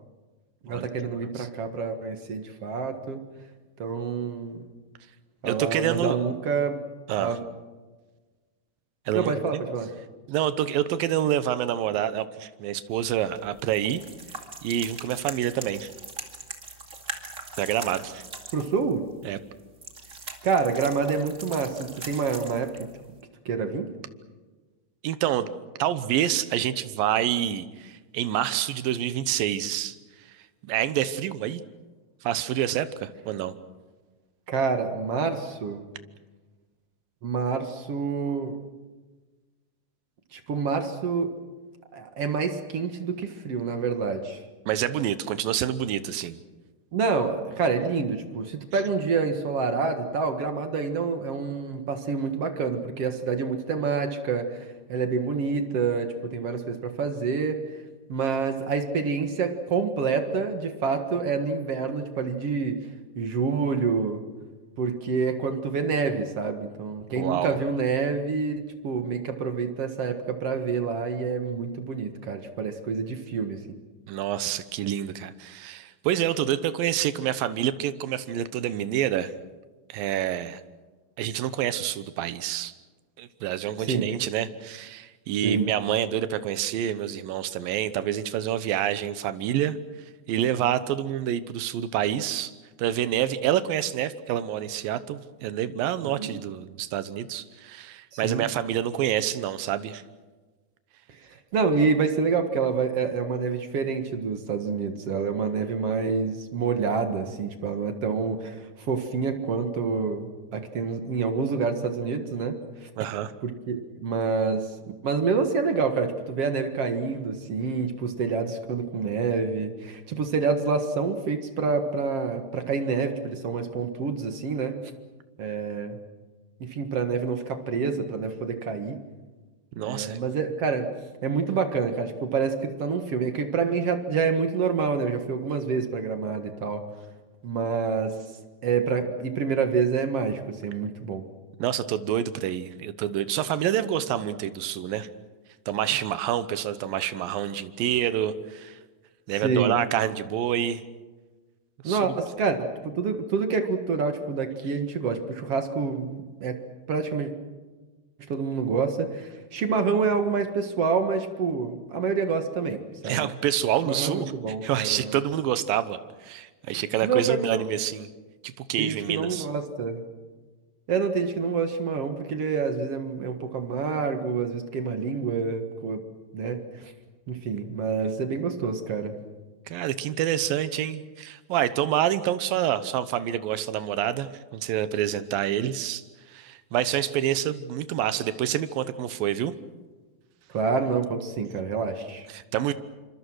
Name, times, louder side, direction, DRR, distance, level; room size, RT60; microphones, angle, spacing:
voice 1, 0.6-3.2 3.8-4.7 5.4-6.8 7.2-7.4 9.1-9.9 18.5-19.1 20.4-22.9 23.5-23.9 34.5-35.8 37.2-38.6 40.3-41.3 41.9-44.4 46.9-57.6 58.1-62.8 63.2-64.2 64.8-73.6 83.8-84.1 85.4-85.7 96.0-96.4 98.1-98.5 101.1-112.9 113.4-114.7 115.0-124.8 125.4-126.0 126.6-129.0 129.8-130.9 131.2-136.8 137.4-138.1 138.6-141.2 149.4-149.8 151.8-156.6 156.9-157.3 158.2-163.3 163.8-165.2 166.7-167.7 168.8-170.0 170.9-176.0 176.3-176.9 177.3-179.1 190.5-192.3, right 5 dB, 50° right, 7 dB, 2.3 m, -27 dB
voice 2, 5.5-6.2 7.1-7.3 9.1-9.6 10.3-14.0 14.6-15.9 17.6-18.2 19.3-19.4 25.0-25.5 25.8-30.0 30.6-31.6 32.2-33.5 44.7-46.4 67.1-67.6 74.1-79.3 79.9-80.6 81.2-82.7 83.2-89.8 90.3-92.5 92.8-100.0 113.0-113.3 129.8-130.2 141.6-145.1 145.7-148.8 149.3-150.8 151.9-152.1 163.0-164.3 164.6-168.1 168.4-169.5 179.7-186.0 186.3-189.5 192.3-192.7, right 11 dB, 80° right, 13 dB, 2.8 m, -27 dB
sound 1, 12.9-23.2, right 3 dB, 25° right, 2.3 m, -41 dB
27.5 x 25.0 x 6.3 m, 1.3 s
omnidirectional pair, 4.0 m